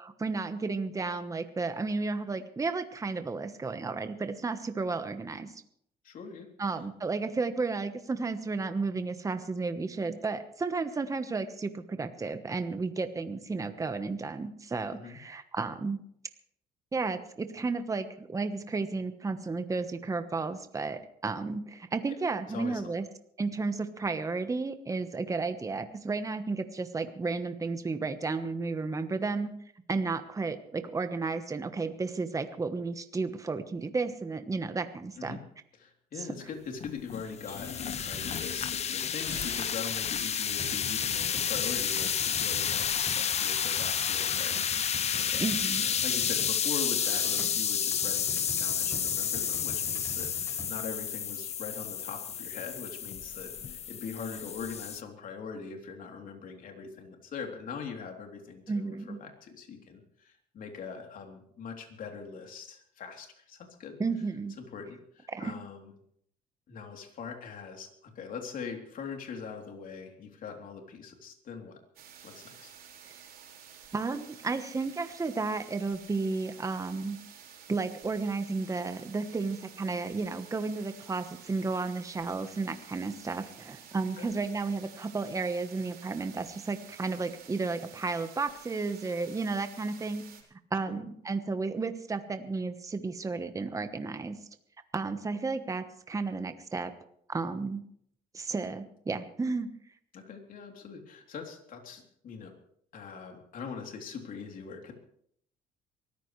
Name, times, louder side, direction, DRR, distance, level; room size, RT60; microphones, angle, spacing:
voice 1, 0.0-5.6 6.6-16.0 16.9-23.0 23.4-29.5 29.9-35.4 36.2-36.3 45.4-45.9 58.7-59.2 64.0-64.6 65.3-65.6 73.1-73.2 73.9-77.2 77.7-90.2 90.5-94.4 94.9-96.9 97.3-97.8 98.3-99.7, right 4 dB, 20° right, 9 dB, 1.2 m, -33 dB
voice 2, 6.0-6.5 14.9-15.2 22.5-22.9 35.2-35.4 35.8-45.5 45.8-64.0 64.7-65.9 66.7-71.8 72.2-72.7 84.2-84.3 90.9-91.0 100.1-102.5 102.9-104.9, left 6 dB, 55° left, 2 dB, 3.3 m, -42 dB
sound 1, 36.8-55.0, left 8 dB, 40° left, 0.7 m, -31 dB
sound 2, 37.5-38.7 39.0-40.0 40.5-46.5 46.9-47.6 47.9-50.7, equal, 15° left, 6.1 m, -45 dB
sound 3, 72.0-90.4, right 8 dB, 60° right, 4.0 m, -51 dB
23.5 x 14.5 x 3.3 m, 0.67 s
cardioid pair, 110°, 17 cm